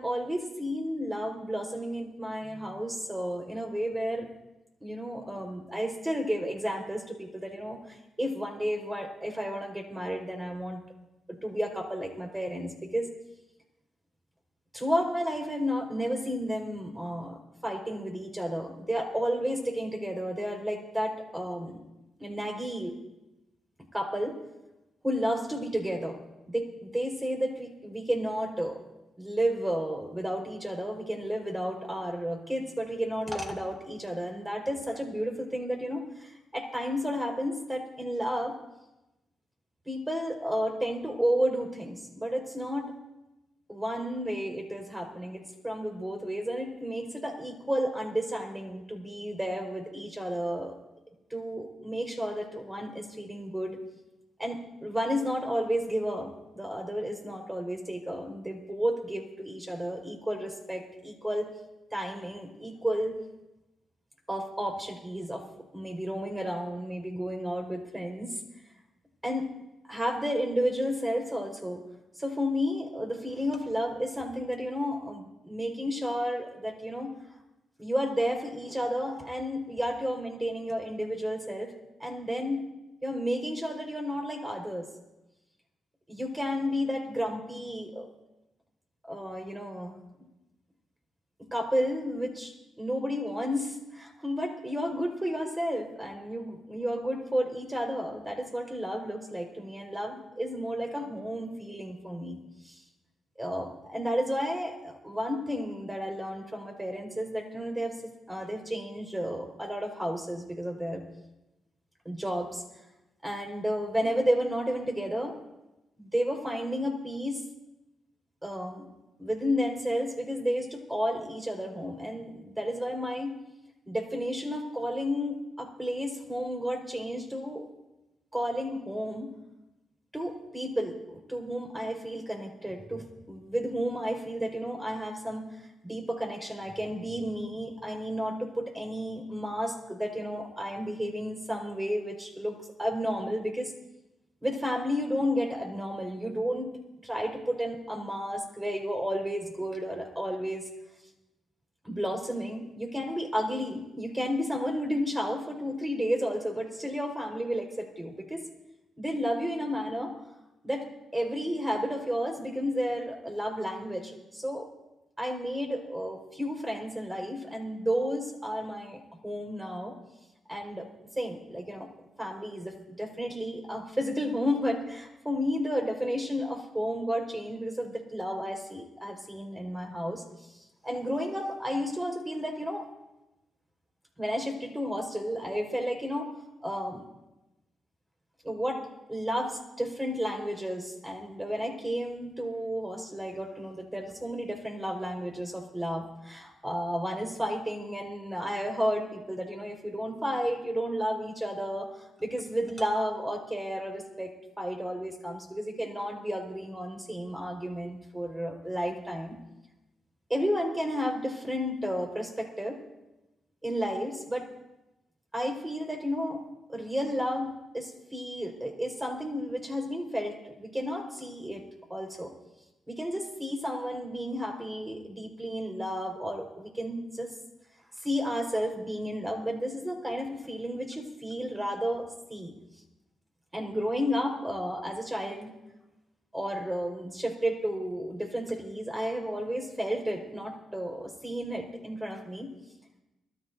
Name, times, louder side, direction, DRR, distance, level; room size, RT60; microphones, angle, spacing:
voice 1, 0.0-4.3 4.8-10.8 11.3-13.1 14.7-21.8 22.2-23.0 23.9-24.4 25.0-26.2 26.5-28.8 29.2-38.5 39.9-42.9 43.7-50.7 51.3-53.8 54.4-61.5 61.9-63.2 64.3-65.5 65.7-68.4 69.2-69.5 69.9-71.8 72.2-77.1 77.8-81.7 82.0-82.6 83.0-84.8 86.1-88.1 89.1-90.3 91.4-102.8 103.4-107.9 108.3-111.0 112.0-112.6 113.2-115.3 116.0-117.4 118.4-118.9 119.2-123.3 123.9-127.7 128.3-129.3 130.1-135.5 135.8-143.7 144.4-146.8 147.0-150.7 151.8-158.4 159.0-160.1 160.6-160.9 161.1-164.7 165.2-170.0 170.5-170.9 171.2-171.9 172.2-182.9 184.2-186.3 186.6-187.1 188.4-188.8 189.1-201.9 202.2-209.4 210.3-212.8 213.6-214.5 215.3-216.4 216.7-221.6 221.9-222.3 222.9-227.4 228.0-232.5 233.5-235.5 236.3-242.5, equal, 15° right, 2 dB, 4.5 m, -32 dB
24.0 x 14.0 x 2.7 m, 0.97 s
cardioid pair, 70°, 0 cm